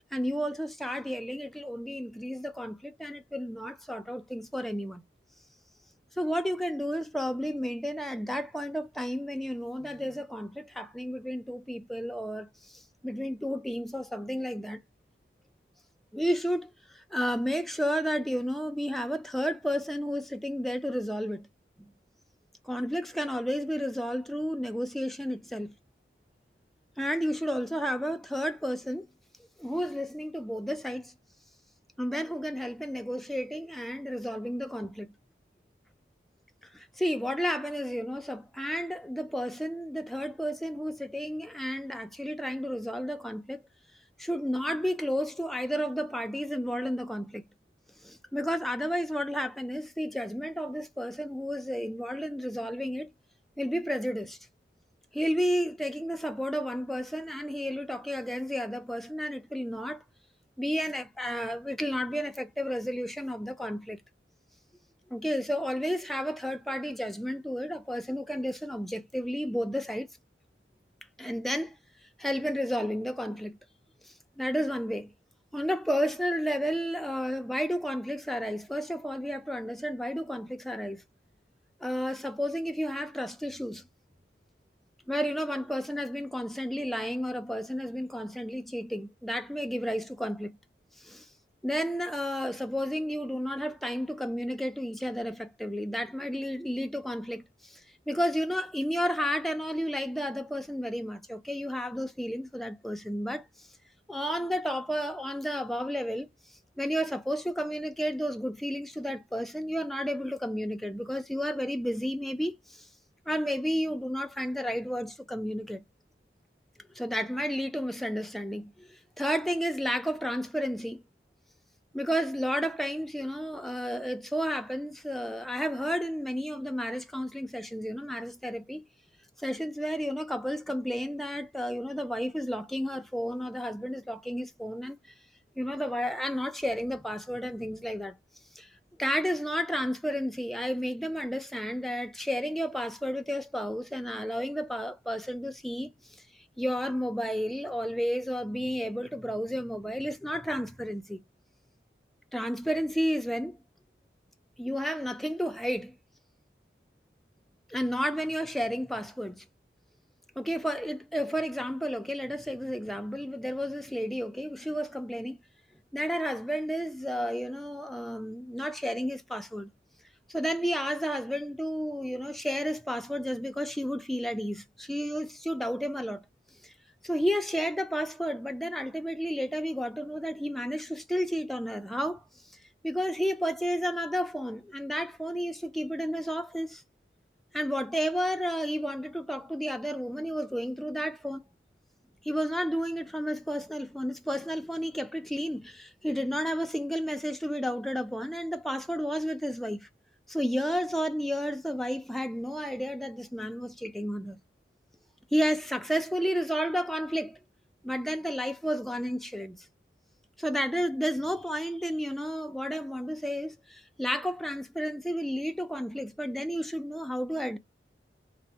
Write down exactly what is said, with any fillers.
and you also start yelling, it will only increase the conflict and it will not sort out things for anyone. So what you can do is probably maintain at that point of time when you know that there's a conflict happening between two people or between two teams or something like that. We should uh, make sure that you know we have a third person who is sitting there to resolve it. Conflicts can always be resolved through negotiation itself. And you should also have a third person who is listening to both the sides and then who can help in negotiating and resolving the conflict. See, what will happen is, you know, sub- and the person, the third person who is sitting and actually trying to resolve the conflict should not be close to either of the parties involved in the conflict. Because otherwise, what will happen is the judgment of this person who is involved in resolving it will be prejudiced. He'll be taking the support of one person and he'll be talking against the other person, and it will not be an uh, it will not be an effective resolution of the conflict. Okay, so always have a third party judgment to it, a person who can listen objectively both the sides and then help in resolving the conflict. That is one way. On the personal level, uh, why do conflicts arise? First of all, we have to understand why do conflicts arise. Uh, supposing if you have trust issues, where you know one person has been constantly lying or a person has been constantly cheating, that may give rise to conflict. Then, uh, supposing you do not have time to communicate to each other effectively, that might lead, lead to conflict. Because you know, in your heart and all, you like the other person very much. Okay, you have those feelings for that person, but on the top, uh, on the above level, when you are supposed to communicate those good feelings to that person, you are not able to communicate because you are very busy, maybe, or maybe you do not find the right words to communicate. So that might lead to misunderstanding. Third thing is lack of transparency, because a lot of times you know uh, it so happens, uh, I have heard in many of the marriage counseling sessions, you know marriage therapy sessions, where you know couples complain that uh, you know the wife is locking her phone or the husband is locking his phone, and you know the wife and not sharing the password and things like that. That is not transparency. I make them understand that sharing your password with your spouse and allowing the pa- person to see your mobile always or being able to browse your mobile is not transparency. Transparency is when you have nothing to hide and not when you are sharing passwords. Okay, for it, uh, for example, okay, let us take this example. There was this lady, okay, she was complaining that her husband is, uh, you know, um, not sharing his password. So then we asked the husband to, you know, share his password just because she would feel at ease. She used to doubt him a lot. So he has shared the password, but then ultimately later we got to know that he managed to still cheat on her. How? Because he purchased another phone, and that phone he used to keep it in his office. And whatever uh, he wanted to talk to the other woman, he was doing through that phone. He was not doing it from his personal phone. His personal phone, he kept it clean. He did not have a single message to be doubted upon, and the password was with his wife. So, years on years, the wife had no idea that this man was cheating on her. He has successfully resolved the conflict, but then the life was gone in shreds. So that is, there's no point in, you know what I want to say is lack of transparency will lead to conflicts, but then you should know how to add.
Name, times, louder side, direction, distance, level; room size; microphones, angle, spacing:
voice 1, 0.1-5.0 6.2-14.8 16.1-21.5 22.6-25.7 27.0-29.1 29.6-31.1 32.0-35.1 36.7-43.6 44.2-47.4 48.0-53.1 53.6-54.4 55.1-60.0 60.6-64.0 65.1-70.1 71.2-71.8 72.2-73.6 74.0-75.1 75.5-81.0 81.8-83.8 85.1-90.6 91.0-91.3 91.6-97.8 98.1-103.7 104.1-106.3 106.8-112.9 113.3-115.8 117.0-121.0 121.9-128.8 129.4-135.0 135.6-138.2 138.6-138.7 139.0-151.2 152.3-153.6 154.6-156.0 157.7-159.4 160.4-165.4 165.9-169.7 170.3-176.2 176.6-176.7 177.0-182.6 182.8-186.8 187.5-191.4 192.2-199.9 200.3-204.4 205.3-207.4 207.8-209.7 210.4-217.6, equal, ahead, 0.3 m, -32 dB
3.1 x 2.0 x 2.8 m
head